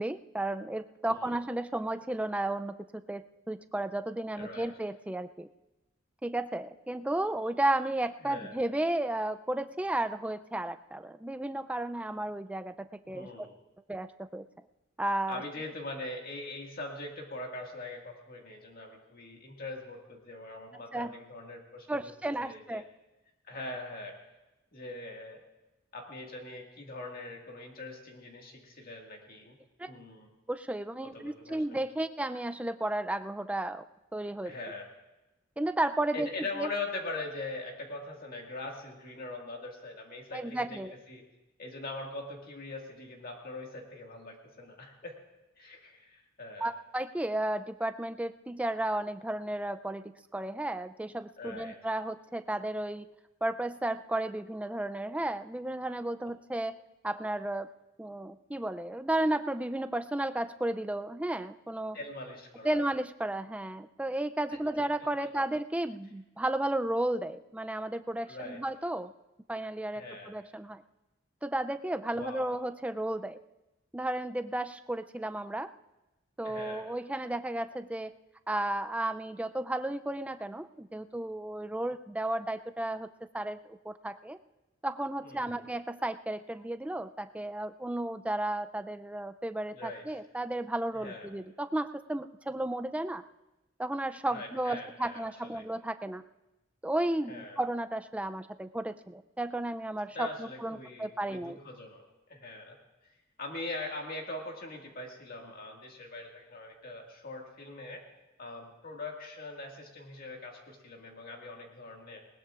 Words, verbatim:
কারণ এর তখন আসলে সময় ছিল না অন্য কিছুতে সুইচ করা যতদিনে আমি টের রাইট। পেয়েছি আরকি। ঠিক আছে? কিন্তু ওইটা আমি একটা হ্যাঁ। ভেবে আ করেছি আর হয়েছে আরেকটা। বিভিন্ন কারণে আমার ওই জায়গাটা থেকে হুম। সরে আসতে হয়েছে। আর আমি যেহেতু মানে এই, এই সাবজেক্ট এ পড়া কারো সাথে আগে কথা বলিনি। এজন্য আমি খুবই ইন্টারেস্ট বোধ করছি। আমার আমার আচ্ছা। মাথায় অনেক ধরনের প্রশ্ন কোয়েশ্চেন ঘুরতেছে আসছে। যে হ্যাঁ, হ্যাঁ। যে আপনি এটা নিয়ে কি ধরনের কোন ইন্টারেস্টিং জিনিস শিখছিলেন নাকি? ইন্টারেস্ট হুম। অবশ্যই এবং কত কিছু ইন্টারেস্টিং আসলে। দেখেই আমি আসলে পড়ার আগ্রহটা তৈরি হয়েছে। হ্যাঁ। কিন্তু তারপরে এটা, দেখি এটা যে মনে হতে পারে যে একটা কথা আছে না, "গ্রাস ইস greener on the other side." আমি এই সাইড থেকে এক্সাক্টলি। দেখতেছি। এজন্য আমার কত কিউরিওসিটি কিন্তু আপনার ওই সাইড থেকে ভাল লাগতেছে না। হ্যাঁ। আ হয় কি আ ডিপার্টমেন্টের টিচাররা অনেক ধরনের আ পলিটিক্স করে, হ্যাঁ? যেসব রাইট। স্টুডেন্টরা হচ্ছে তাদের ওই পারপাস সার্ভ করে বিভিন্ন ধরনের, হ্যাঁ? বিভিন্ন ধরনের বলতে হচ্ছে আপনার উম কি বলে? ধরেন আপনার বিভিন্ন পার্সোনাল কাজ করে দিল, হ্যাঁ? কোন তেল মালিশ করা। তেল মালিশ করা, হ্যাঁ। তো এই কাজগুলো যারা করে তাদেরকেই ভালো, ভালো রোল দেয়। মানে আমাদের প্রোডাকশন রাইট। হয় তো, ফাইনাল ইয়ারে একটা হ্যাঁ। প্রোডাকশন হয়। তো তাদেরকে ভালো, ভালো ওয়াও! হচ্ছে রোল দেয়। ধরেন দেবদাস করেছিলাম আমরা। তো হ্যাঁ। ওইখানে দেখা গেছে যে আ আমি যত ভালোই করি না কেন, যেহেতু ওই রোল দেওয়ার দায়িত্বটা হচ্ছে স্যারের উপর থাকে। তখন হচ্ছে হুম। আমাকে একটা সাইড ক্যারেক্টার দিয়ে দিল। তাকে আ অন্য যারা তাদের আ ফেভার এ রাইট। থাকে তাদের ভালো রোল হ্যাঁ। দিয়ে দিল। তখন আস্তে, আস্তে ইচ্ছাগুলো মরে যায় না? তখন আর রাইট। শখগুলো হ্যাঁ, আসলে থাকে হ্যাঁ, না, আসলেই। স্বপ্নগুলো থাকে না। তো ওই হ্যাঁ। ঘটনাটা আসলে আমার সাথে ঘটেছিল। যার কারণে আমি আমার এটা স্বপ্ন আসলে পূরণ খুবই, করতে পারি খুবই নাই। দুঃখজনক। হ্যাঁ। আমি আ আমি একটা অপরচুনিটি পাইছিলাম আ দেশের বাইরে থাকতাম। আমি একটা শর্ট ফিল্মে আ প্রোডাকশন অ্যাসিস্ট্যান্ট হিসেবে কাজ করছিলাম এবং আমি অনেক ধরনের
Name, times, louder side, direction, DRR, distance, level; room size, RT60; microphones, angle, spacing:
voice 1, 0.0-2.8 3.1-3.2 3.5-5.5 6.2-13.5 13.9-14.4 15.0-15.4 20.9-21.2 21.9-22.9 29.8-29.9 30.5-33.9 34.1-34.5 35.6-36.3 36.6-36.7 40.3-40.9 46.6-50.0 50.3-53.1 53.4-56.8 57.0-57.7 58.0-62.0 62.6-69.1 69.5-70.8 71.4-73.4 73.9-75.7 76.4-78.1 78.5-83.1 83.3-84.4 84.8-93.2 93.8-96.2 96.8-101.6, right 1 dB, 5° right, 10 dB, 0.3 m, -33 dB
voice 2, 1.1-1.4 4.4-4.7 8.2-8.6 13.0-13.5 15.3-22.0 22.4-22.9 23.5-24.2 24.7-25.4 25.9-29.6 29.9-30.3 31.0-31.8 34.5-34.9 36.1-40.8 41.1-41.2 41.6-45.2 45.6-46.7 51.4-51.8 61.9-62.8 68.3-68.6 69.9-70.3 72.1-72.5 76.4-76.9 85.2-85.6 89.7-90.2 91.0-91.3 94.3-95.7 97.3-97.6 100.1-102.0 102.3-102.8 103.4-108.0 108.4-112.2, left 2 dB, 50° left, 1 dB, 1.9 m, -42 dB
20.0 x 19.5 x 2.5 m, 1.0 s
head